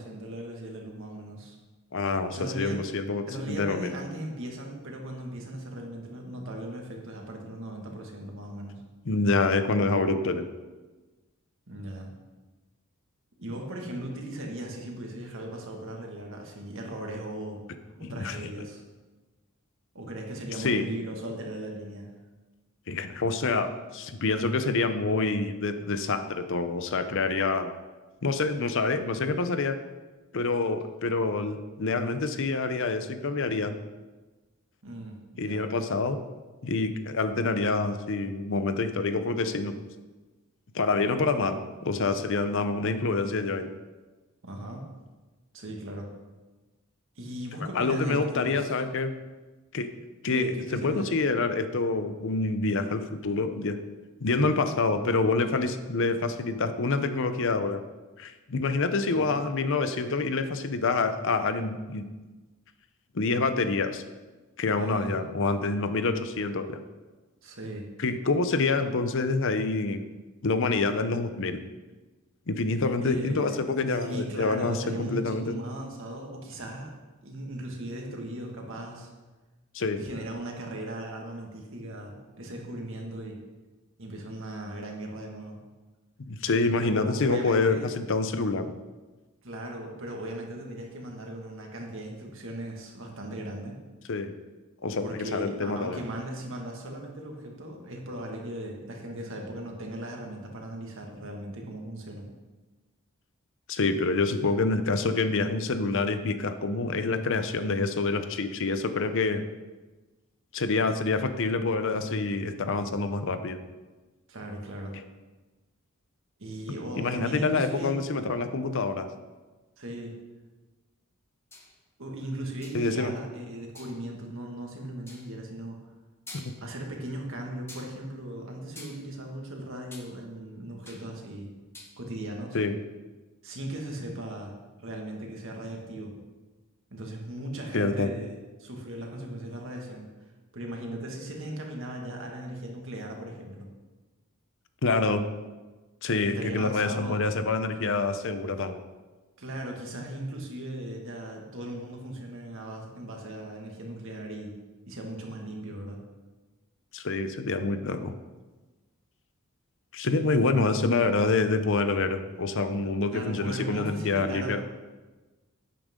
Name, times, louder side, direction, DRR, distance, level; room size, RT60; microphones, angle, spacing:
voice 1, 0.0-1.6 2.3-2.9 3.3-8.8 11.7-12.1 13.4-18.8 19.9-22.1 34.8-35.7 44.4-44.9 45.5-46.1 47.2-48.7 50.3-51.1 59.1-59.4 64.7-65.1 67.4-67.9 73.0-73.6 73.9-76.9 77.2-79.1 80.0-83.4 84.0-85.6 86.7-87.9 89.4-93.8 95.0-102.3 114.3-114.9 116.4-118.0 119.8-120.1 122.0-125.8 126.6-131.5 132.0-132.6 133.4-136.2 136.9-140.1 140.5-143.7 146.2-147.2 149.4-154.6 154.9-156.0 163.1-164.6, right 1 dB, 65° right, 1 dB, 1.9 m, -38 dB
voice 2, 1.9-3.9 9.1-10.5 18.0-18.4 20.6-20.8 22.9-27.7 28.2-29.8 30.3-33.7 35.4-36.2 36.6-39.8 40.7-43.7 47.6-49.1 49.7-49.9 50.2-53.8 54.2-57.8 58.2-62.0 63.1-64.0 64.6-66.8 68.0-70.0 70.4-71.6 72.5-75.6 79.7-80.0 86.3-88.7 94.1-94.3 94.8-96.0 103.7-109.4 110.5-113.6 117.0-119.1 122.7-123.1 126.3-126.5 132.5-132.7 137.7-138.1 144.8-145.2 146.0-148.8 156.9-158.1 159.9-164.6, left 3 dB, 60° left, 10 dB, 0.7 m, -27 dB
sound 1, 121.5-121.7 122.6-122.9 123.7-124.0 125.1-125.3 125.9-126.0 126.3-126.8 127.7-128.0 128.7-130.1 130.4-131.1 131.4-131.9, left 2 dB, 10° left, 1.3 m, -47 dB
11.5 x 8.9 x 3.8 m, 1.2 s
head